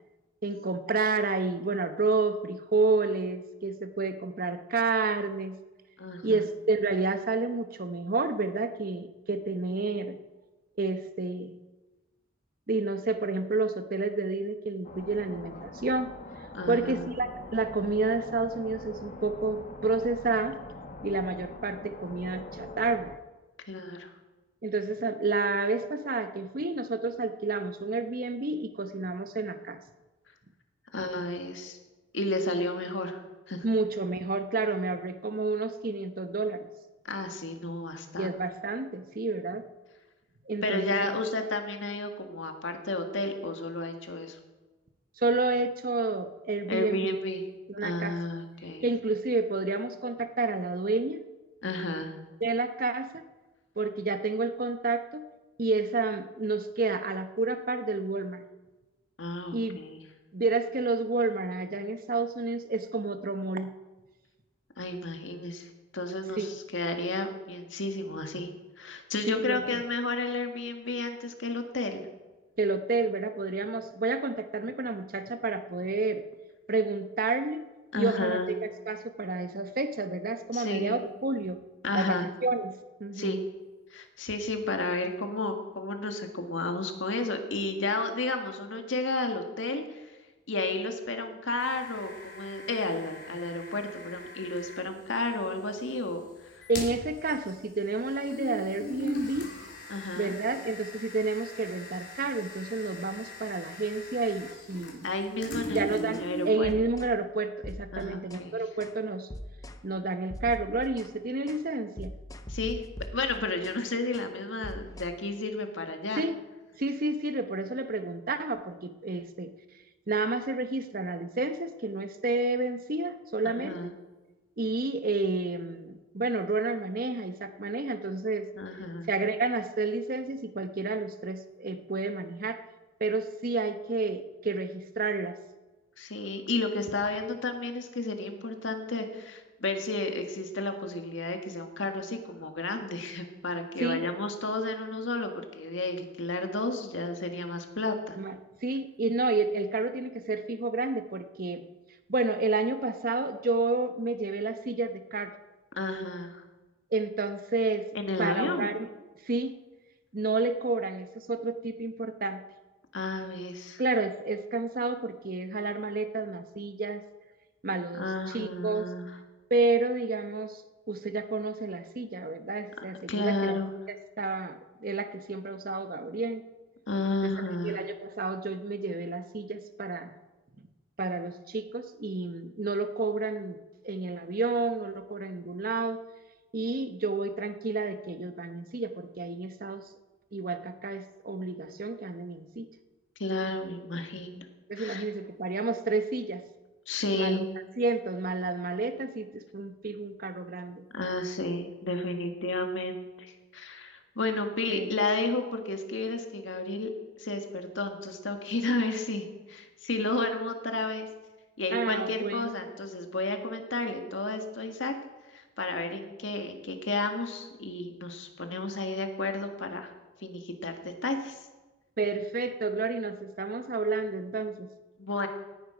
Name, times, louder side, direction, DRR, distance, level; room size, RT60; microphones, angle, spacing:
voice 1, 0.4-5.6 6.2-10.2 10.8-11.5 12.7-16.1 16.7-20.6 21.0-23.1 24.6-29.8 33.6-36.6 38.2-39.7 40.5-41.2 45.2-47.1 47.7-48.2 48.8-51.2 52.4-53.2 53.8-55.2 55.6-58.4 59.5-59.8 60.3-63.7 66.4-66.6 69.3-69.8 72.6-76.2 76.7-77.6 77.9-81.6 81.9-83.4 96.7-99.5 100.2-105.1 105.7-109.3 109.8-112.1 116.2-116.4 116.8-119.5 120.1-123.9 124.6-128.5 129.1-132.6 133.0-135.4 143.8-144.0 148.2-151.6 152.1-155.3 156.9-157.8 158.2-158.9 159.3-159.6 160.1-162.4 163.8-167.0 167.6-168.1 168.3-168.9 169.5-170.6 170.9-173.6 174.2-176.4 177.2-177.3 177.6-180.1 181.0-183.6 183.8-186.0 186.5-189.8 190.3-192.7 194.7-196.4 197.1-197.5 197.8-200.8 204.7-204.9 211.7-212.5 222.0-224.7, right 3 dB, 50° right, 10 dB, 0.9 m, -30 dB
voice 2, 6.0-6.5 16.5-17.1 23.7-24.1 30.9-31.8 32.1-33.2 33.5-33.7 37.1-38.3 40.6-44.4 46.7-47.4 47.8-48.8 51.6-52.1 59.2-60.0 64.8-68.5 68.8-72.0 77.9-78.5 80.5-81.1 81.8-82.3 83.1-83.4 83.9-90.0 90.5-96.6 99.9-100.4 105.0-106.7 107.9-108.6 112.5-112.8 113.1-116.2 123.4-123.9 128.6-129.1 136.0-148.2 155.8-156.4 157.9-158.7 162.9-163.8 168.0-169.1 173.1-173.7 176.9-177.8 193.2-194.5 194.7-195.0 196.9-197.5 200.9-206.9 207.2-211.1 211.6-214.9 215.3-219.9 220.2-221.4 225.0-225.3, left 2 dB, 85° left, 6 dB, 1.8 m, -32 dB
sound 1, 14.8-23.2, left 2 dB, 40° left, 1.1 m, -44 dB
sound 2, 91.6-94.8 96.5-106.5, equal, 65° left, 3.6 m, -40 dB
sound 3, 106.1-106.3 106.6-107.2 107.6-108.5 108.8-109.0 109.3-109.8 110.3-111.1 111.5-111.7 112.0-113.8 114.1-114.3 114.6-115.2, left 1 dB, 20° left, 0.7 m, -42 dB
18.0 x 10.0 x 5.1 m, 1.1 s
head